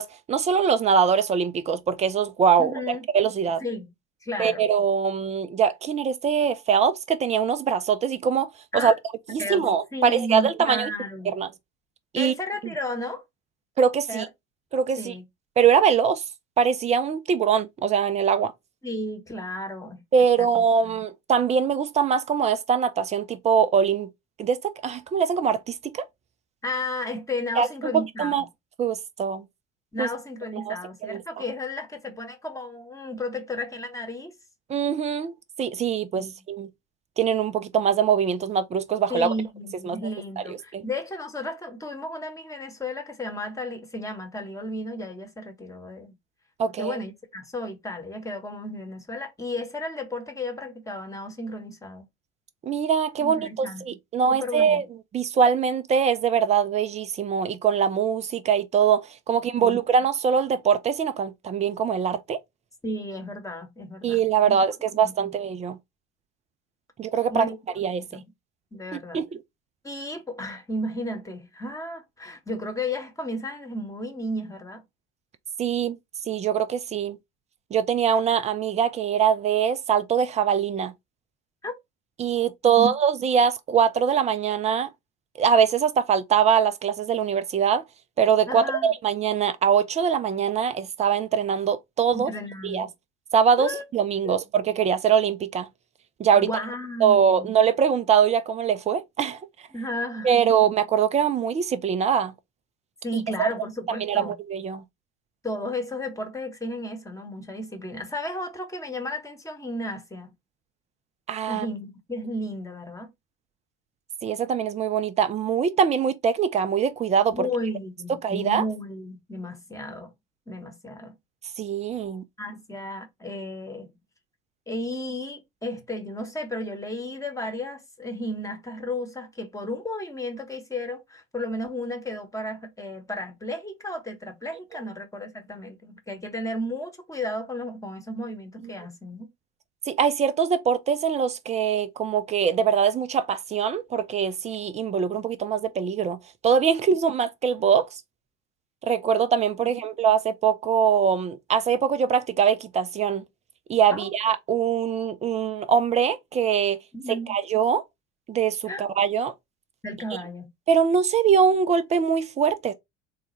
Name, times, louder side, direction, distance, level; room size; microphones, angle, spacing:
voice 1, 0.0-3.6 4.4-8.9 9.3-10.9 11.3-11.5 12.1-12.3 13.8-14.3 14.7-15.1 15.6-16.2 16.6-18.5 20.1-24.1 24.4-26.1 27.6-28.4 28.8-29.4 30.0-30.1 30.5-30.8 31.0-31.4 34.7-36.7 37.2-39.3 39.8-40.0 40.7-40.8 46.6-47.0 52.6-54.8 55.1-62.4 64.0-65.8 67.0-67.5 67.8-68.1 68.9-69.4 75.6-76.0 76.3-77.2 77.7-80.9 82.2-84.9 85.4-87.8 88.2-92.3 92.6-92.9 93.3-95.7 96.2-96.5 97.0-99.4 100.2-102.3 103.4-103.5 103.9-104.8 111.3-111.7 114.2-117.5 118.2-118.6 121.6-122.2 139.9-147.9 148.8-153.2 153.7-156.8 157.1-157.8 158.3-159.3 160.7-162.7, right 7 dB, 20° right, 0.4 m, -23 dB
voice 2, 2.6-3.0 3.6-3.9 4.2-4.6 8.7-8.9 9.4-9.6 9.9-11.3 12.1-13.2 14.1-14.3 15.0-15.2 18.8-20.0 20.4-21.0 26.6-28.3 29.9-34.3 36.1-36.3 39.1-46.1 46.8-52.1 53.2-54.0 54.2-54.8 59.6-59.8 62.8-64.5 65.0-65.3 67.3-67.6 68.0-68.2 68.7-69.2 69.8-74.8 81.6-81.7 82.8-82.9 88.5-88.9 92.1-92.9 93.6-93.8 94.2-94.4 96.4-97.5 99.7-100.4 103.0-104.4 105.4-110.3 111.5-113.1 117.3-120.1 120.5-121.1 122.4-123.9 124.7-139.3 153.9-154.1 156.9-157.3 158.7-158.9 159.8-160.5, left 1 dB, 10° left, 1.0 m, -33 dB
3.9 x 2.2 x 3.1 m
figure-of-eight pair, 70°, 39 cm